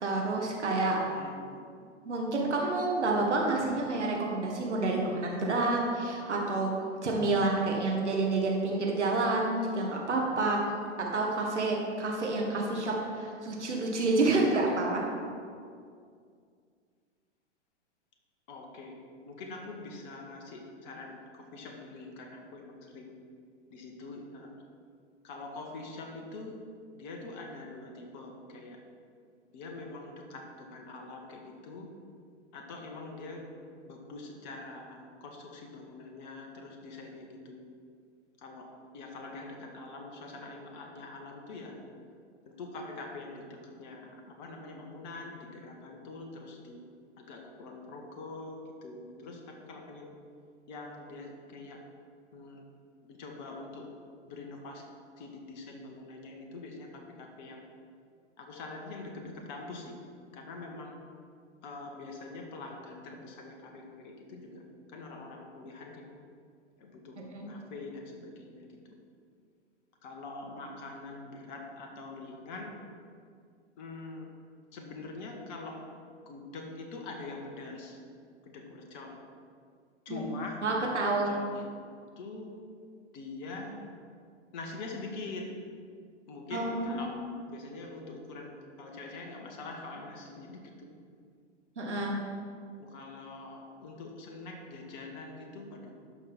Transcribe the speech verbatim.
Terus kayak mungkin kamu nggak apa-apa ngasihnya kayak rekomendasi mau dari makanan berat atau cemilan kayak yang jajan-jajan pinggir jalan juga nggak apa-apa, atau kafe kafe yang coffee shop lucu-lucu ya juga nggak apa-apa. Oke, mungkin aku bisa ngasih saran coffee shop ini karena aku emang sering di situ. Eh, kalau coffee shop itu dia tuh ada dua tipe, kayak dia memang dekat dengan alam kayak gitu, atau emang dia bagus secara konstruksi bangunannya, terus desainnya gitu. Kalau ya kalau dia dekat alam, suasananya alam itu ya tentu kafe-kafe yang di dekatnya apa namanya bangunan di daerah Bantul, terus di agak ke Kulon Progo gitu. Terus tapi kalau pengen yang dia kayak mm, mencoba untuk berinovasi di desain bangunannya gitu, biasanya kafe-kafe yang aku saranin yang deket-deket kampus sih, karena memang eh, biasanya pelanggan terbesarnya kafe-kafe kayak gitu juga kan orang-orang kuliahan kan, ya butuh Mm-mm. kafe dan sebagainya gitu. Kalau makanan berat atau ringan, hmm, sebenarnya kalau gudeg itu ada yang pedas, gudeg mercon. Hmm. Cuma Oh, aku gudeg tahu. mercon itu dia nasinya sedikit. Mungkin kalau Oh, biasanya untuk ukuran kalau cewek-cewek nggak masalah kalau nasinya dikit tuh. heeh. Kalau untuk snack jajanan gitu, waduh,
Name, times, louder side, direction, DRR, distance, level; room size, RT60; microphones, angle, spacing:
voice 1, 0.0-1.0 2.0-6.7 7.0-10.6 11.1-15.1 67.3-67.4 80.1-80.2 80.6-81.3 86.5-87.1 91.8-92.2, right 2 dB, 70° right, -1 dB, 1.6 m, -29 dB
voice 2, 1.1-1.9 18.5-19.0 19.2-23.1 23.7-24.5 25.2-26.6 26.9-28.8 29.5-31.9 32.5-33.5 33.8-37.6 38.4-41.8 42.4-46.8 47.2-50.2 50.7-51.8 52.3-52.6 53.0-53.9 54.3-54.8 55.2-57.6 58.4-60.0 60.3-61.0 61.6-64.6 64.9-66.1 66.8-67.2 67.4-69.0 70.0-72.8 73.8-74.3 74.7-75.9 76.2-78.0 78.4-79.3 80.0-81.6 82.2-82.5 83.1-83.9 84.5-85.6 86.3-90.9 92.8-95.9, left 3 dB, 40° left, 2 dB, 1.6 m, -44 dB
11.5 x 6.0 x 4.3 m, 2.2 s
figure-of-eight pair, 105°, 36 cm